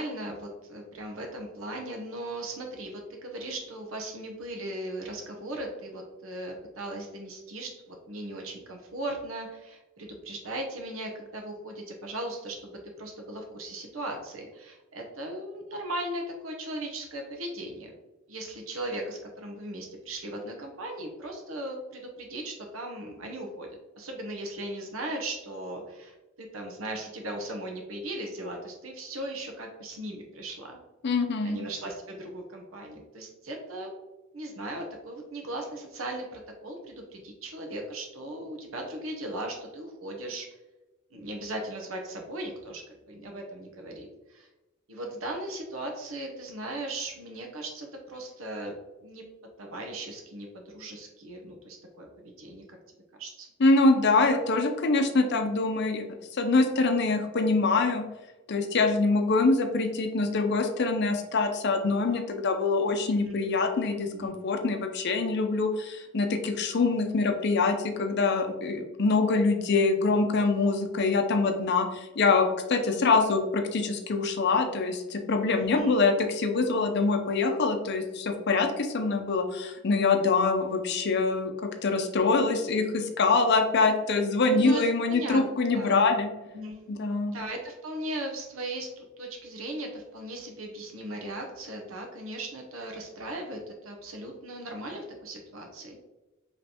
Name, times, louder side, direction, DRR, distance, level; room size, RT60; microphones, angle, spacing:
voice 1, 0.0-17.9 18.3-23.7 24.0-30.8 31.4-33.9 34.3-40.5 41.1-44.5 44.9-49.2 49.6-52.8 53.2-53.5 63.0-63.5 64.1-64.3 75.5-76.0 76.6-76.9 84.4-85.4 85.7-86.0 86.5-86.8 87.2-96.0, right 1 dB, 85° right, 2 dB, 0.9 m, -38 dB
voice 2, 31.0-31.6 53.6-56.0 56.4-58.0 58.5-81.5 81.8-86.3 86.9-87.3, left 3 dB, 55° left, 6 dB, 0.6 m, -24 dB
5.3 x 3.2 x 2.9 m, 1.1 s
head